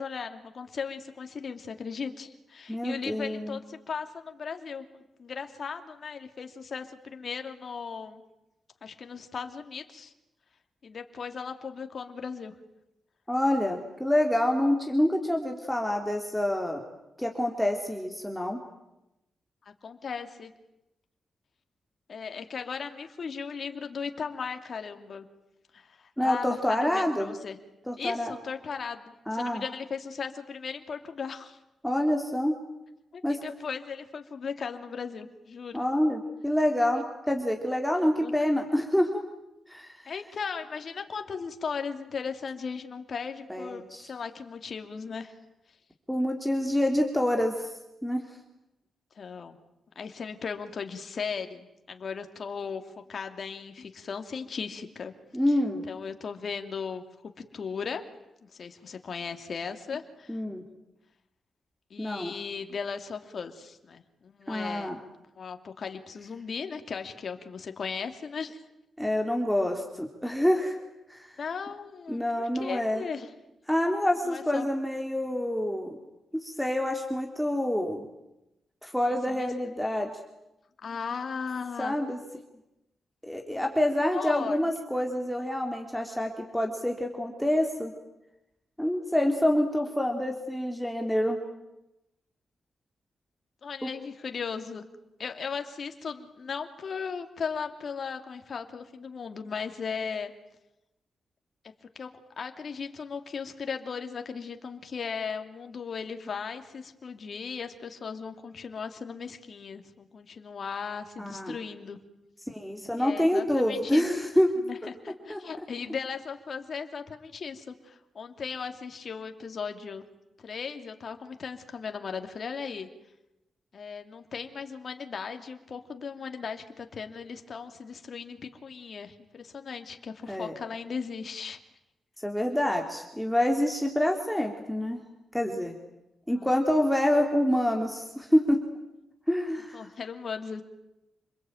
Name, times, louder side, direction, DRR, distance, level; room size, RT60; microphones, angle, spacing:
voice 1, 0.0-8.2 8.8-10.1 10.8-12.5 19.6-20.5 22.1-25.3 25.7-27.6 28.0-31.6 33.1-35.8 38.2-38.3 40.1-45.3 49.1-49.6 50.0-55.1 55.5-55.6 55.8-58.0 58.4-60.4 61.9-64.9 65.4-68.7 71.4-73.3 74.2-74.7 79.3-79.5 80.8-82.0 84.1-84.6 93.6-94.8 95.2-100.3 101.6-102.1 102.4-112.0 112.9-114.0 114.6-114.8 115.0-120.0 120.4-122.9 123.7-131.6 136.4-136.5 139.7-140.6, left 6 dB, 60° left, 6 dB, 2.7 m, -37 dB
voice 2, 2.7-3.6 13.3-16.8 17.2-18.6 26.2-27.3 27.9-28.3 29.3-29.6 31.8-32.6 33.2-33.4 35.7-39.2 39.7-40.1 43.5-44.1 46.1-47.7 48.0-48.2 55.3-55.8 60.3-60.7 62.0-62.3 64.5-65.0 69.0-70.8 71.1-71.3 72.1-73.1 73.7-76.0 76.3-78.1 78.8-80.1 81.8-82.2 83.2-87.9 88.8-91.4 93.8-93.9 111.2-111.6 112.5-114.5 115.3-115.4 130.3-130.5 132.2-135.0 135.3-135.8 136.3-138.6 139.3-139.9, left 1 dB, 5° left, 2 dB, 3.8 m, -27 dB
28.0 x 21.5 x 9.2 m, 0.91 s
cardioid pair, 65°, 0 cm